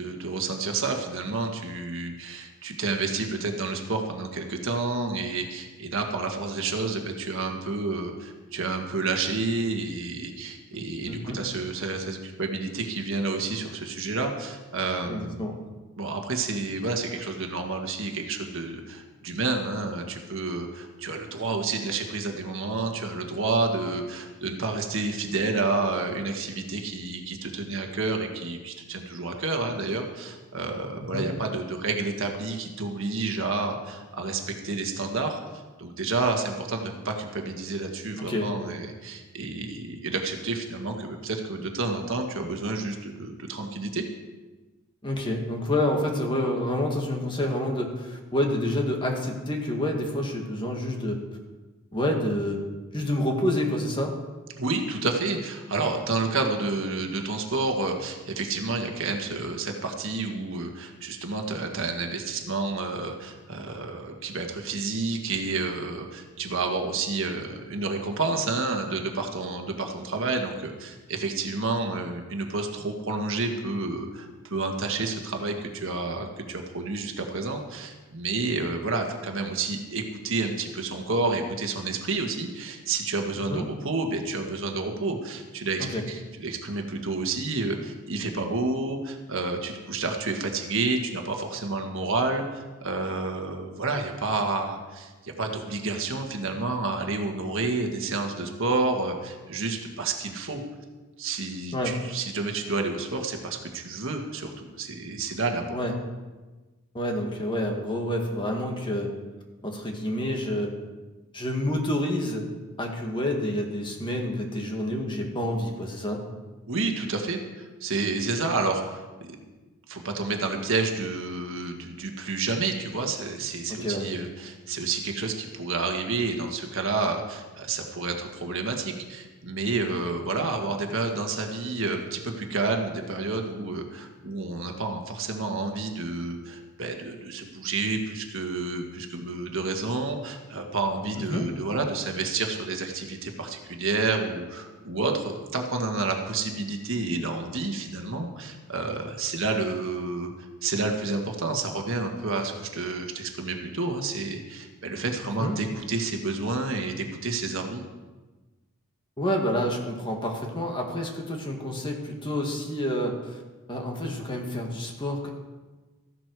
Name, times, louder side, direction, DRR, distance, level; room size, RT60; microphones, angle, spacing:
voice 1, 0.0-15.4 16.0-44.0 54.6-100.6 101.2-105.8 116.7-119.4 119.9-157.8, right 3 dB, 60° right, 3 dB, 1.6 m, -30 dB
voice 2, 11.1-11.4 15.1-15.6 31.1-31.3 38.2-38.5 45.0-51.2 51.9-52.6 52.9-54.1 83.5-83.7 85.8-86.0 101.7-101.9 105.7-105.9 106.9-109.1 109.6-110.7 111.3-112.5 112.8-116.2 123.8-124.0 141.1-141.5 155.2-155.6 159.2-163.4 163.7-165.3, left 1 dB, 20° left, 1 dB, 1.8 m, -28 dB
14.0 x 11.5 x 4.7 m, 1.2 s
head